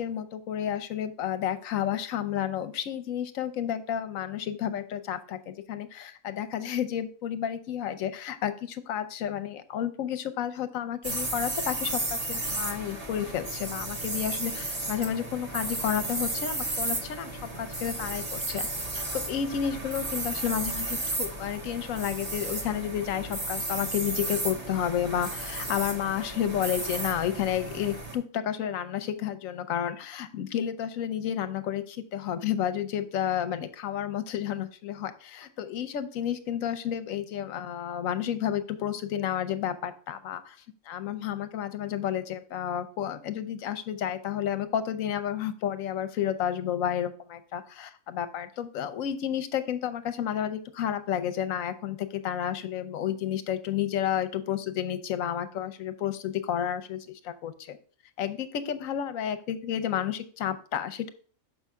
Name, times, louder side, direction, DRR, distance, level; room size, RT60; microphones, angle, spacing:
voice 1, 0.0-18.7 18.9-40.6 40.9-57.8 58.2-61.1, left 10 dB, 75° left, 11 dB, 1.0 m, -31 dB
sound 1, 11.0-28.2, right 2 dB, 30° right, 1.2 m, -33 dB
6.5 x 5.5 x 3.5 m, 0.43 s
omnidirectional pair, 1.4 m